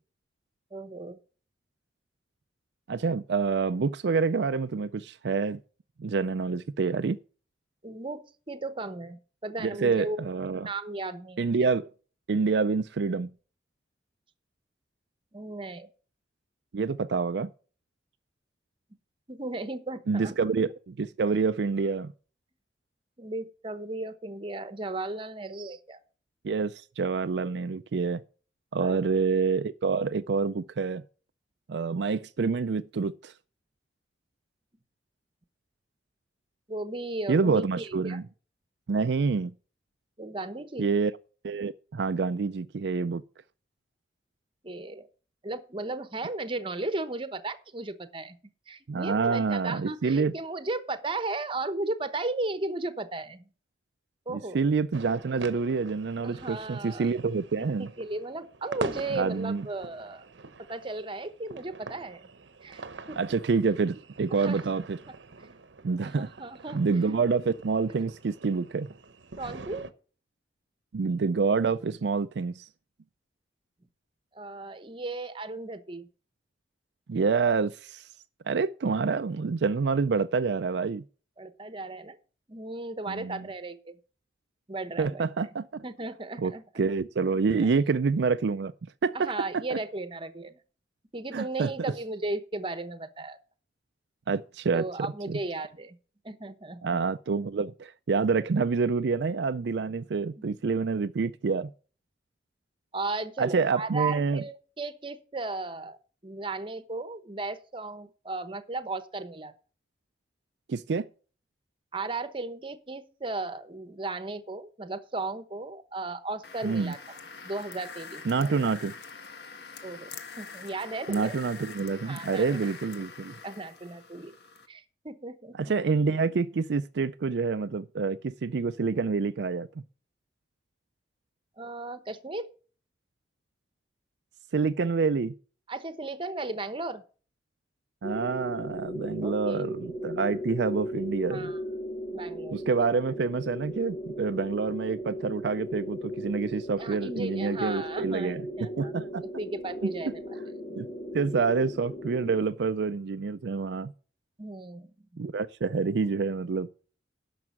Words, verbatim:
हम्म। अच्छा, बुक्स वगैरह के बारे में तुम्हें कुछ है जनरल नॉलेज की तैयारी? बुक्स की तो कम है, पता है ना, जैसे मुझे वो नाम याद नहीं है। इंडिया इंडिया विंस फ्रीडम, नहीं। ये तो पता होगा। नहीं पता। Discovery discovery of India. Discovery of India Jawaharlal Nehru है क्या? यस, जवाहरलाल नेहरू की है। और अच्छा। अ, एक और एक और बुक है, माय एक्सपेरिमेंट विथ ट्रुथ। वो भी अ, ये तो बहुत उन्हीं की है मशहूर है। क्या? नहीं, वो गांधी जी ये, की ये हाँ, गांधी जी की है ये बुक। है? मतलब मतलब है मुझे नॉलेज और मुझे पता नहीं मुझे पता है। ये बहुत अच्छा था हाँ, इसीलिए कि मुझे पता है और मुझे पता ही नहीं है कि मुझे पता है। ओहो। इसीलिए तो जांचना जरूरी है, जनरल नॉलेज क्वेश्चंस हाँ, इसीलिए तो होते हैं। इसी के लिए मतलब अब मुझे आदमी। मतलब अ, पता चल रहा है कि मुझे पता है। अच्छा ठीक है, फिर एक और बताओ फिर। The God of small things किसकी बुक है? कौन सी? The God of small things. अ, ये अरुंधति। यस। अरे तुम्हारा जनरल नॉलेज बढ़ता जा रहा है भाई। पढ़ता जा रहा है ना। हम्म, तुम्हारे साथ रह रहे के बढ़ रहा है बढ़ रहा है। ओके चलो, ये ये क्रेडिट मैं रख लूंगा। हाँ, ये रख लेना रख लेना, क्योंकि तुमने ही कभी मुझे इसके बारे में बताया था, अच्छा तो अच्छा अब अच्छा मुझे अच्छा। याद है। हाँ तो मतलब याद रखना भी जरूरी है ना, याद दिलाने से, तो इसलिए मैंने रिपीट किया। और चलो, अच्छा आपने। आर आर फिल्म के किस अ, गाने को बेस्ट सॉन्ग मतलब ऑस्कर मिला? किसके? आर आर फिल्म के किस अ, गाने को मतलब सॉन्ग को ऑस्कर मिला था दो हज़ार तेईस में? नाटू नाटू। ओहो। याद है तुम्हें? नाटू नाटू को मिला था, हाँ, अरे नाटू बिल्कुल बिल्कुल। नाटू नाटू नाटू ये। अच्छा, इंडिया के किस स्टेट को जो है, मतलब अ, किस सिटी को सिलिकॉन वैली कहा जाता है? अ, कश्मीर। Silicon valley. अच्छा, सिलिकॉन वैली बैंगलोर। हाँ, okay. Bangalore, the IT hub of India. हाँ, बैंगलोर उसके बारे में सिलिकॉन। फेमस है ना कि बेंगलोर में एक पत्थर उठा के फेंको तो किसी न किसी हाँ, सॉफ्टवेयर इंजीनियर इंजीनियर के उस हाँ पे ही हाँ लगे हाँ, हैं। उसी के पास ही जाने वाले हैं। इतने सारे सॉफ्टवेयर डेवलपर्स और इंजीनियर्स हैं वहाँ। हम्म। पूरा शहर ही जो है मतलब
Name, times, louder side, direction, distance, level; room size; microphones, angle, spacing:
voice 1, 0.7-1.2 7.8-10.2 10.6-11.7 15.3-15.9 19.3-20.3 23.2-26.0 28.8-29.0 36.7-38.2 40.2-40.9 44.6-45.1 45.4-48.4 48.7-53.5 54.3-54.6 56.2-57.1 57.6-60.3 60.7-62.2 62.6-63.2 64.3-64.7 65.9-66.8 69.4-69.9 74.3-76.1 81.4-82.2 82.5-84.0 84.7-85.3 85.8-86.6 87.6-87.7 89.1-90.6 91.1-93.4 94.7-96.0 96.2-97.0 102.9-106.0 106.2-109.5 111.9-117.2 117.4-118.2 119.8-121.3 122.1-122.7 123.4-124.3 124.7-125.7 131.6-132.5 135.7-137.0 139.2-139.6 141.3-141.6 142.1-142.9 146.8-148.9 149.4-150.2 151.3-151.4 154.4-154.9, right 2 dB, 30° right, 1.0 m, -35 dB
voice 2, 2.9-5.6 6.0-7.2 9.6-10.7 11.4-11.9 12.3-13.3 16.7-17.5 20.1-22.1 26.4-28.2 28.7-31.0 31.7-33.3 37.3-38.2 38.9-39.5 40.8-41.1 41.4-43.2 48.9-50.3 54.3-57.9 59.1-59.7 63.2-65.0 65.8-66.4 66.7-68.9 70.9-72.7 77.1-78.1 78.5-81.0 83.1-83.5 85.0-85.8 86.4-86.5 86.8-88.7 89.0-89.8 91.3-91.7 94.3-94.8 95.3-95.4 96.8-101.7 103.4-104.4 110.7-111.0 116.6-116.9 118.3-118.9 121.1-123.3 125.6-129.7 134.5-135.3 138.0-141.5 142.5-148.4 148.8-149.2 150.7-150.9 151.1-153.9 155.2-156.7, right 4 dB, 65° right, 0.4 m, -27 dB
sound 1, 54.9-69.9, right 3 dB, 90° right, 0.9 m, -44 dB
sound 2, 116.4-124.7, left 5 dB, 60° left, 1.4 m, -45 dB
sound 3, 138.0-152.4, equal, 35° left, 0.8 m, -37 dB
10.5 x 6.1 x 7.2 m
head